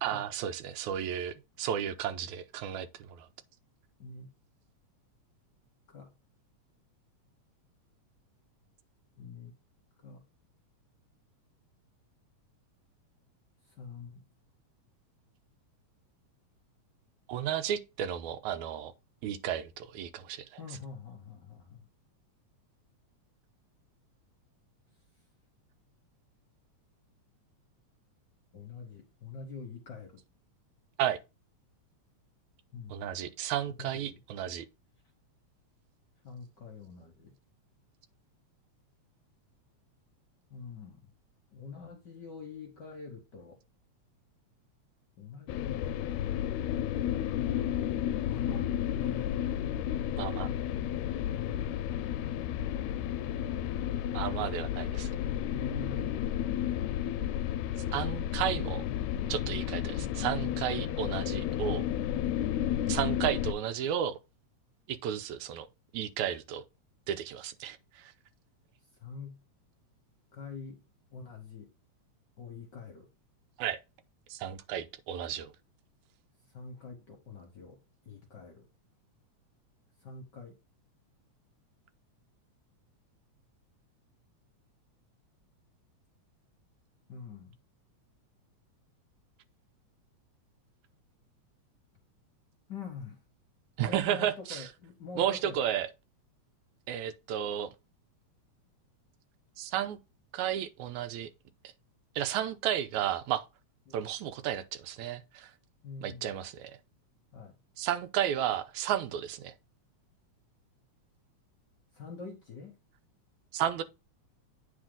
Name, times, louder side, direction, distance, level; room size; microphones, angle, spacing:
voice 1, 0.0-3.3 17.3-18.9 19.2-20.4 31.0-31.2 32.9-34.7 50.2-50.5 54.1-55.1 57.9-58.9 59.3-61.8 62.9-64.2 64.9-65.7 65.9-66.6 67.1-68.1 73.6-73.8 74.3-75.5 93.8-94.7 95.2-95.9 96.9-97.7 99.6-100.0 100.3-101.3 102.2-103.5 103.9-105.5 106.0-106.8 107.8-109.5 113.5-113.8, right 10 dB, 90° right, 2.1 m, -33 dB
voice 2, 4.0-4.3 5.9-6.1 9.2-9.5 10.0-10.2 13.7-14.2 20.6-21.9 28.5-30.2 32.7-33.1 33.7-34.2 36.2-37.3 40.5-41.0 41.5-43.6 45.2-45.8 48.2-49.6 51.3-51.9 55.5-56.5 69.0-69.4 70.3-70.8 71.1-71.7 72.4-73.1 76.5-77.8 78.0-78.7 80.0-80.6 87.1-87.5 92.7-93.2 93.8-95.6 103.9-104.0 105.8-106.3 107.3-107.6 111.9-112.8, left 5 dB, 55° left, 1.2 m, -45 dB
sound 1, 45.5-63.5, left 11 dB, 80° left, 1.7 m, -32 dB
8.9 x 4.2 x 3.8 m
omnidirectional pair, 3.3 m